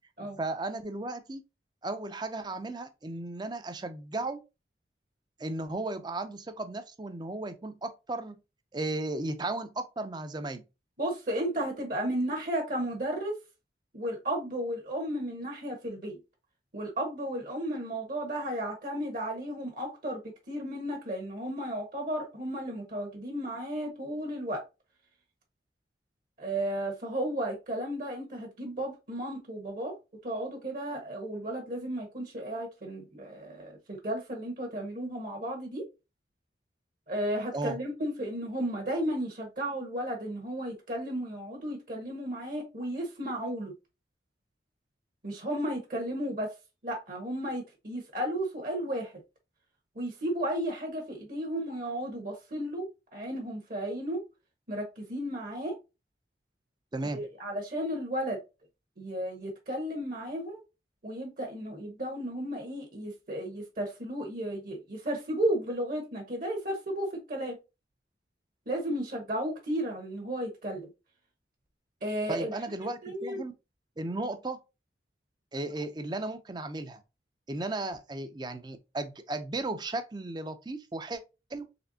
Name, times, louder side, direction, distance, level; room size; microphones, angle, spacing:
voice 1, 0.2-1.4 1.8-4.4 5.4-8.4 8.7-10.6 37.5-37.8 56.9-57.2 72.3-73.5 74.0-74.6 75.5-77.0 77.5-81.2 81.5-81.7, right 2 dB, 25° right, 0.5 m, -35 dB
voice 2, 11.0-13.3 13.9-16.2 16.7-20.2 20.5-24.6 26.4-29.9 30.2-35.8 37.1-43.7 45.2-46.5 46.8-49.2 49.9-54.2 54.7-55.7 57.1-58.4 59.0-60.6 61.0-67.5 68.7-70.9 72.0-72.5 73.0-73.4, right 1 dB, 50° right, 1.1 m, -34 dB
4.2 x 3.4 x 2.7 m
head